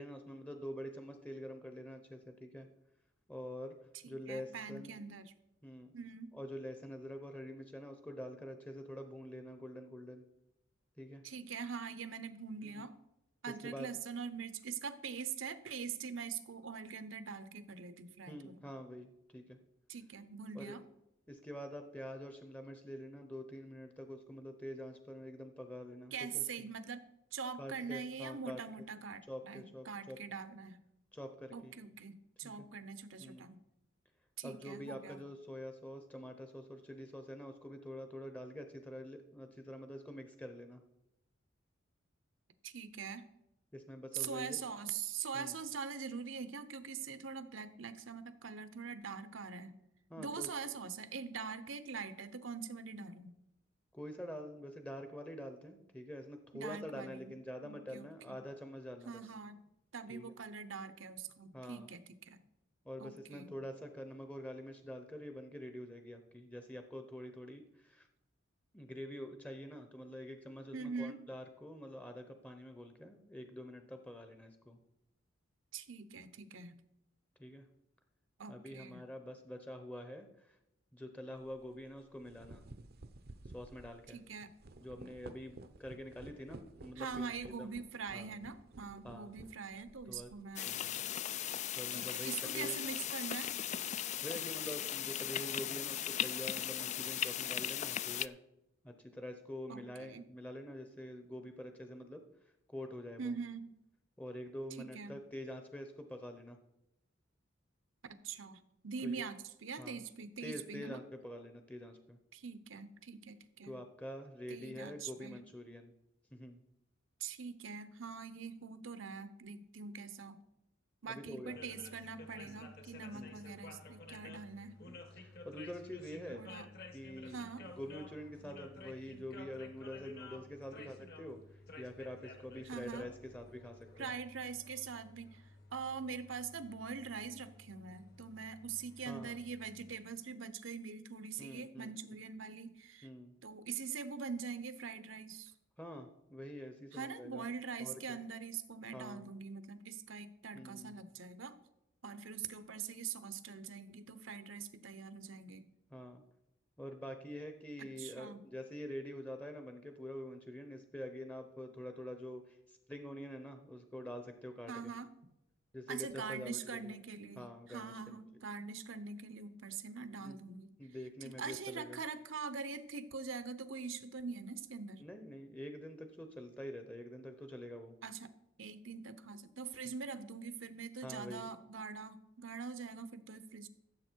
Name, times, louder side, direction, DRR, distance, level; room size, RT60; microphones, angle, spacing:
voice 1, 0.0-2.7 3.3-3.7 4.1-5.0 5.6-5.9 6.3-10.2 11.0-11.2 12.6-12.9 13.5-13.9 18.3-19.6 20.5-20.7 21.3-26.7 27.6-28.9 29.3-30.2 31.1-31.7 32.4-32.7 33.2-33.5 34.4-40.8 43.7-44.6 45.3-45.6 50.1-50.5 53.9-59.3 60.1-60.3 61.5-61.9 62.8-68.1 68.7-74.8 77.4-77.7 78.5-80.6 80.9-82.6 83.4-84.2 84.8-87.7 88.1-88.3 89.0-89.3 90.1-90.3 90.6-91.0 91.7-92.8 93.9-98.4 98.8-102.2 102.7-103.3 104.2-106.6 109.0-109.2 109.8-110.0 110.4-112.2 113.6-115.9 116.3-116.6 121.1-121.6 122.4-122.6 123.1-123.4 124.9-126.4 126.9-127.4 127.8-134.2 139.1-139.3 141.4-142.0 143.0-143.3 145.8-147.4 147.8-148.2 148.9-149.3 150.5-151.0 155.9-156.2 156.8-164.9 165.7-166.9 167.4-167.9 170.2-170.4 170.8-172.0 175.0-178.0 179.8-179.9 181.0-181.5, equal, 5° left, 6 dB, 0.7 m, -46 dB
voice 2, 4.0-5.3 5.9-6.3 11.2-12.9 13.4-18.6 19.9-20.8 26.1-27.0 27.3-30.8 31.5-33.6 34.4-35.2 42.6-43.3 44.1-49.8 50.2-53.3 56.5-57.3 57.6-58.4 59.0-59.6 59.9-62.4 63.0-63.5 70.7-71.2 75.7-76.8 78.4-79.0 84.1-84.5 87.0-90.7 91.9-93.5 99.7-100.2 103.2-103.7 104.8-105.2 108.1-111.0 112.3-113.8 114.5-115.4 117.2-120.4 121.0-124.8 126.3-126.7 127.3-127.7 132.6-133.1 134.0-135.4 135.7-143.1 143.4-145.5 146.9-151.5 152.0-155.6 157.8-158.4 164.7-165.1 165.9-170.7 171.2-175.0 178.0-178.3 178.6-183.7, right 5 dB, 75° right, 12 dB, 0.9 m, -43 dB
sound 1, 81.4-81.5 82.1-90.5, right 2 dB, 50° right, 0.7 m, -54 dB
sound 2, 90.6-98.3, left 10 dB, 35° left, 0.3 m, -38 dB
sound 3, 121.4-139.9, left 2 dB, 50° left, 1.4 m, -54 dB
15.0 x 7.5 x 4.6 m, 0.87 s
head